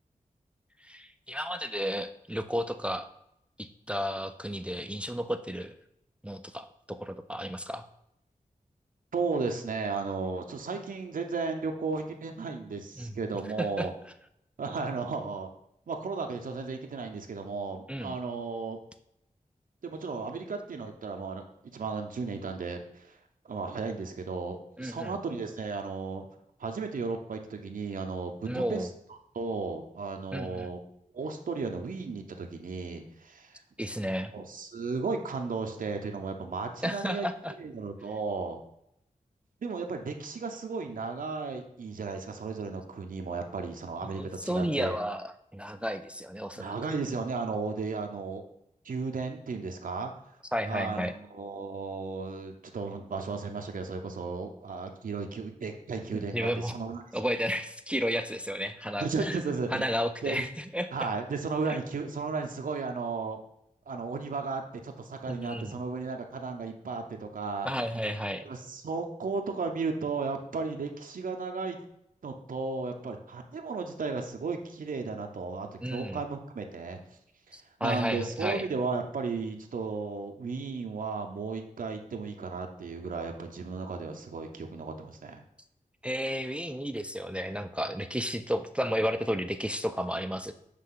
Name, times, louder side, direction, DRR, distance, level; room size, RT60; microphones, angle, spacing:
voice 1, 0.8-3.1 3.6-5.7 6.2-7.8 13.0-13.1 13.6-13.9 17.9-18.1 24.8-25.1 28.5-28.9 30.3-30.7 33.8-34.3 36.8-37.5 44.2-46.7 50.5-51.1 56.1-56.7 57.1-59.4 59.7-60.9 65.3-65.8 67.6-68.5 75.8-76.2 77.5-78.7 86.0-90.5, equal, 10° right, 9 dB, 0.3 m, -32 dB
voice 2, 9.1-13.9 14.6-15.5 15.9-18.8 19.8-21.4 21.7-23.2 23.5-26.2 26.6-28.9 29.3-30.8 31.1-33.6 34.3-37.3 37.6-38.6 39.6-45.0 46.6-48.4 48.8-50.1 50.6-57.0 59.0-59.8 60.2-60.4 60.9-63.4 63.9-67.7 68.4-71.8 72.2-77.0 77.5-85.4, right 4 dB, 80° right, 4 dB, 0.6 m, -34 dB
7.4 x 3.4 x 3.7 m, 0.76 s
wide cardioid pair, 70°, 14 cm